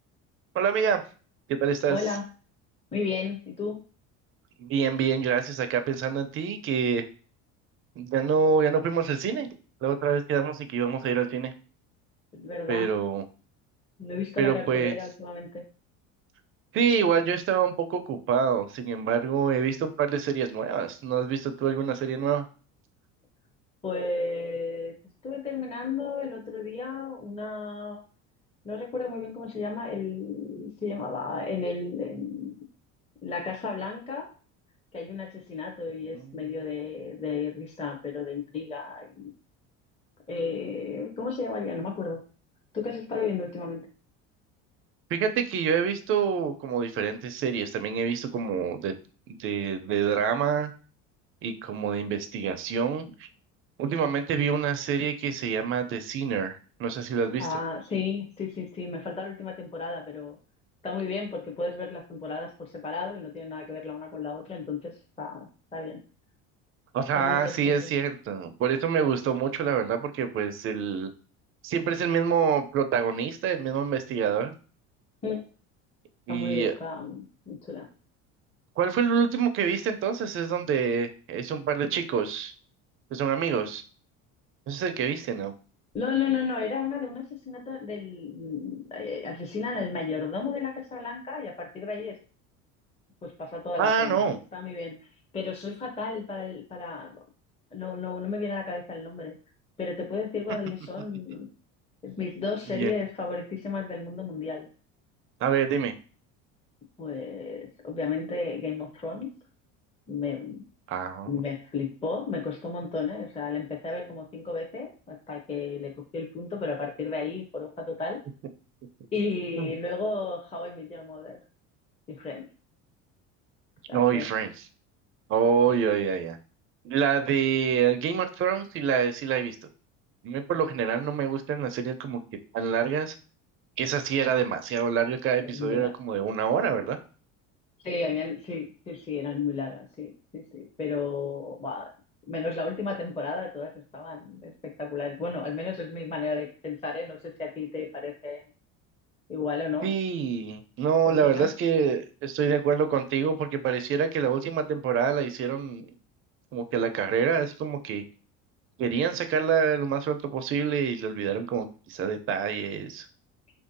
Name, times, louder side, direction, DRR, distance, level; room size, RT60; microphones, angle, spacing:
voice 1, 0.5-1.0 1.5-2.0 4.6-7.0 8.0-9.5 9.8-11.5 12.7-13.2 14.4-14.9 16.7-22.5 36.1-36.3 45.1-48.9 49.3-50.7 51.4-53.3 53.8-57.5 66.9-71.1 71.6-74.5 76.3-76.7 78.8-82.5 83.1-83.8 84.7-85.5 93.8-94.4 102.7-102.9 105.4-105.9 110.9-111.3 119.5-119.7 123.9-124.7 125.3-126.4 126.8-129.6 130.2-132.2 132.5-133.2 133.8-137.0 149.8-155.9 156.5-158.0 158.8-163.1, right 7 dB, 35° right, 8 dB, 0.4 m, -26 dB
voice 2, 1.9-2.2 2.9-3.8 12.3-12.9 14.0-15.7 23.8-25.0 25.2-28.0 28.6-32.5 33.2-34.3 34.9-39.3 40.3-42.2 42.7-43.9 57.4-60.4 60.8-66.0 67.1-67.9 75.2-75.5 76.3-77.9 85.9-92.2 93.2-95.0 95.3-97.1 97.7-99.4 99.8-101.5 102.0-104.7 107.0-109.3 110.1-110.6 111.3-118.2 119.1-121.4 122.1-122.5 123.9-124.3 135.4-135.9 137.8-141.9 142.3-148.4 149.3-149.9 151.2-151.5, left 4 dB, 15° left, 1 dB, 0.6 m, -33 dB
3.3 x 2.6 x 2.6 m, 0.37 s
supercardioid pair, 85°, 39 cm